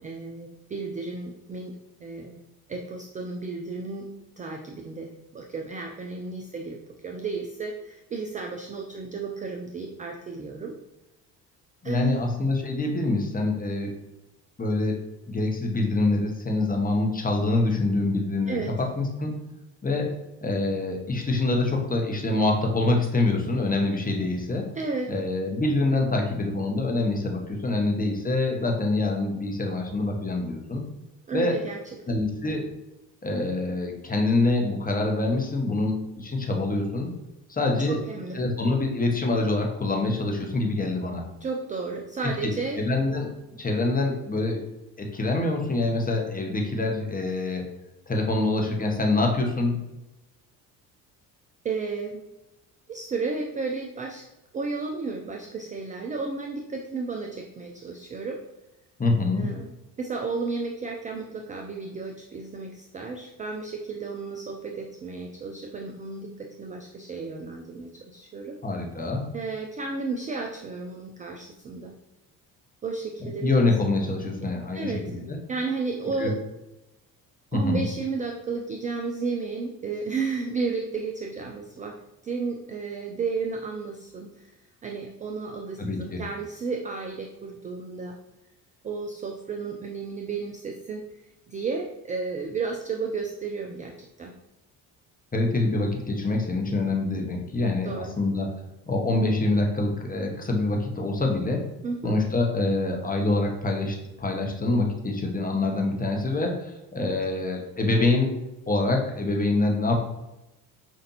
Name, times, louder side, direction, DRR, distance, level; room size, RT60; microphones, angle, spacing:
voice 1, 0.0-1.7 2.0-2.4 2.7-4.1 4.4-10.7 11.8-12.2 18.5-18.7 24.7-25.1 31.3-31.8 37.9-38.4 41.4-42.8 51.6-52.2 52.9-54.3 54.5-58.4 59.3-59.7 60.0-68.6 69.3-71.9 72.8-73.5 74.7-75.0 75.5-76.4 77.5-84.5 84.8-88.2 88.8-91.0 91.5-94.3 97.6-98.1 101.8-102.1, right 4 dB, 20° right, 2 dB, 0.3 m, -33 dB
voice 2, 11.8-13.9 14.6-15.0 15.3-19.4 19.8-20.1 20.4-24.7 25.1-30.8 31.3-31.5 32.1-32.7 33.2-37.1 37.5-38.0 38.3-41.2 42.4-43.3 43.6-44.6 45.0-47.6 48.1-49.8 59.0-59.5 68.6-69.2 73.2-75.4 76.2-76.3 77.5-77.8 85.8-86.2 95.3-98.5 98.9-101.6 102.0-108.3 108.7-110.0, left 2 dB, 15° left, 1 dB, 0.9 m, -25 dB
5.1 x 2.5 x 2.9 m, 0.97 s
hypercardioid pair, 55°, 49 cm